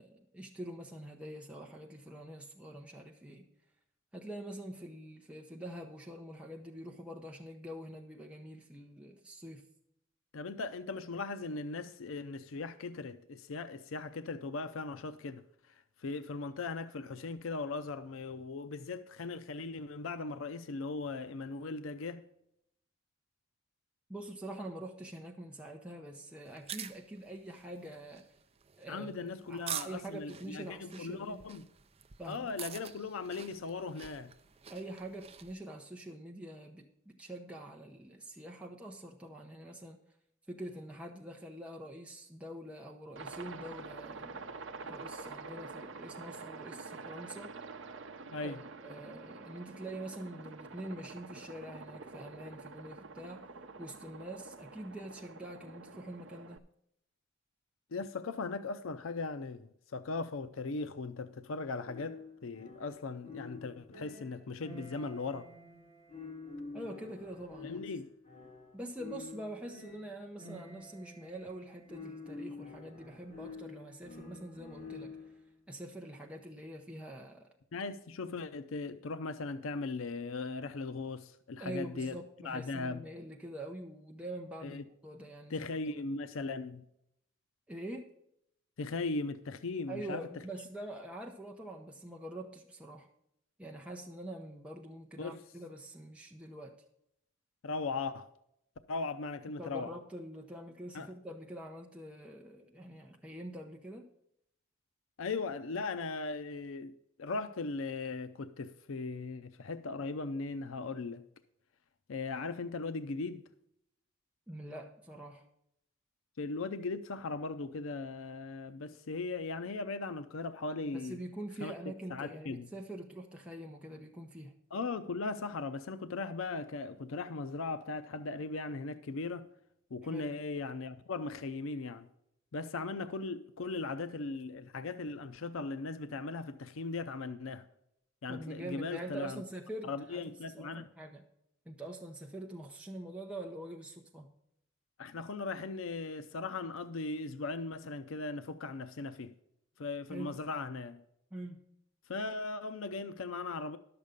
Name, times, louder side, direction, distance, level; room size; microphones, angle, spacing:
voice 1, 0.0-3.4 4.1-9.7 24.1-28.2 28.8-31.5 32.2-32.5 34.7-40.0 40.5-47.5 48.4-53.5 53.8-56.6 66.7-67.8 68.7-75.1 75.7-77.5 81.6-85.7 87.7-88.1 89.9-93.1 93.6-96.7 99.6-104.1 114.5-115.4 120.9-124.5 130.1-130.3 138.3-141.2 141.7-144.3 150.1-150.4 151.3-151.7, right 1 dB, 5° right, 0.8 m, -45 dB
voice 2, 10.3-15.4 16.0-22.2 28.9-31.7 32.3-34.3 48.3-48.6 57.9-65.5 67.6-68.1 77.7-82.2 82.5-83.0 84.6-84.8 85.5-86.9 88.8-90.2 95.2-95.4 97.6-98.3 98.9-99.9 100.9-101.1 105.2-111.3 112.1-113.4 116.4-121.2 121.6-121.7 122.1-122.7 124.7-129.5 129.9-132.1 132.5-137.6 138.2-139.4 139.9-140.9 145.0-149.3 149.8-151.0 152.1-153.8, left 3 dB, 80° left, 0.5 m, -38 dB
sound 1, 26.5-35.5, right 8 dB, 30° right, 0.5 m, -46 dB
Aircraft, 43.2-56.6, right 4 dB, 65° right, 0.7 m, -47 dB
sound 2, 61.8-75.4, left 3 dB, 30° left, 3.4 m, -48 dB
11.5 x 6.9 x 5.1 m
head